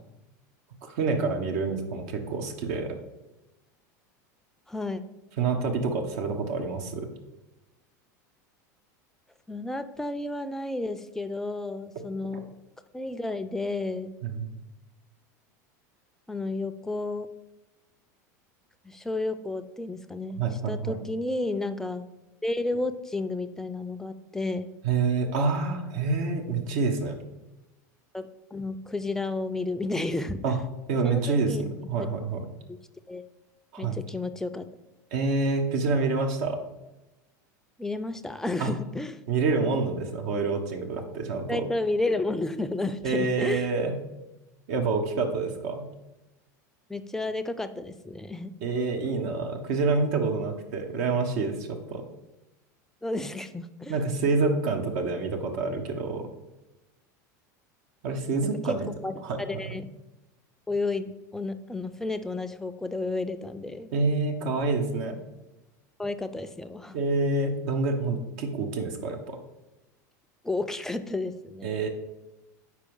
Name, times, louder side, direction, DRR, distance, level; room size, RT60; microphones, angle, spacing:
voice 1, 0.8-2.9 5.4-7.1 14.2-14.5 20.4-21.0 24.8-27.1 30.4-30.6 30.9-32.4 33.7-34.0 35.1-36.6 38.6-38.7 39.3-41.6 43.0-43.9 44.7-45.9 48.6-52.0 53.9-56.3 58.0-58.9 59.2-59.4 63.9-65.2 66.9-69.4 71.6-71.9, right 4 dB, 65° right, 5 dB, 1.1 m, -27 dB
voice 2, 4.7-5.0 9.5-12.4 12.9-14.1 16.3-17.3 18.8-22.1 22.4-24.7 28.1-30.5 31.0-32.1 32.7-32.8 33.1-33.2 33.8-34.7 37.8-39.2 41.5-43.7 46.9-48.5 53.0-54.0 58.7-58.8 59.0-59.9 60.7-63.9 66.0-67.0 70.4-71.8, left 2 dB, 5° left, 9 dB, 0.4 m, -32 dB
4.8 x 4.7 x 5.3 m, 1.0 s
hypercardioid pair, 105°, 10 cm